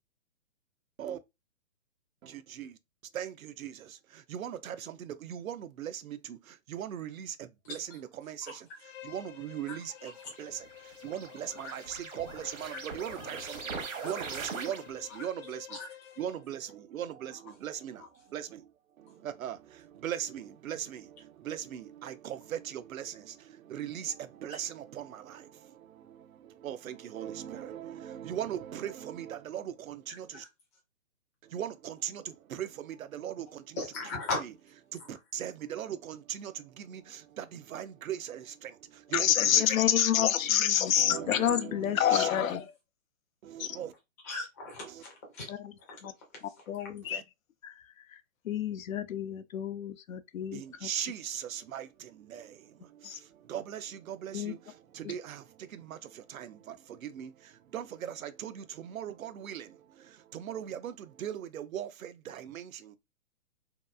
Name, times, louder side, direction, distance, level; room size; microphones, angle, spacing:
voice 1, 2.2-2.8 3.1-15.8 16.2-18.7 19.0-30.4 31.4-33.8 34.4-34.5 34.9-39.8 40.4-40.5 41.0-42.6 43.4-43.9 44.8-45.0 47.0-47.2 50.5-63.0, right 10 dB, 85° right, 0.5 m, -40 dB
Bowed string instrument, 8.8-16.5, left 11 dB, 50° left, 0.8 m, -51 dB
sound 1, 10.2-15.2, right 5 dB, 65° right, 0.9 m, -41 dB
voice 2, 33.8-34.4 44.2-45.5 46.0-46.1 46.8-46.9, left 2 dB, 15° left, 0.4 m, -37 dB
voice 3, 39.1-42.6 43.6-43.8 45.5-45.7 46.0-46.1 46.7-47.2 47.6-47.7 48.5-50.9 53.0-53.2 54.3-54.5, left 10 dB, 80° left, 0.5 m, -28 dB
2.8 x 2.3 x 2.2 m
hypercardioid pair, 140°, 40 cm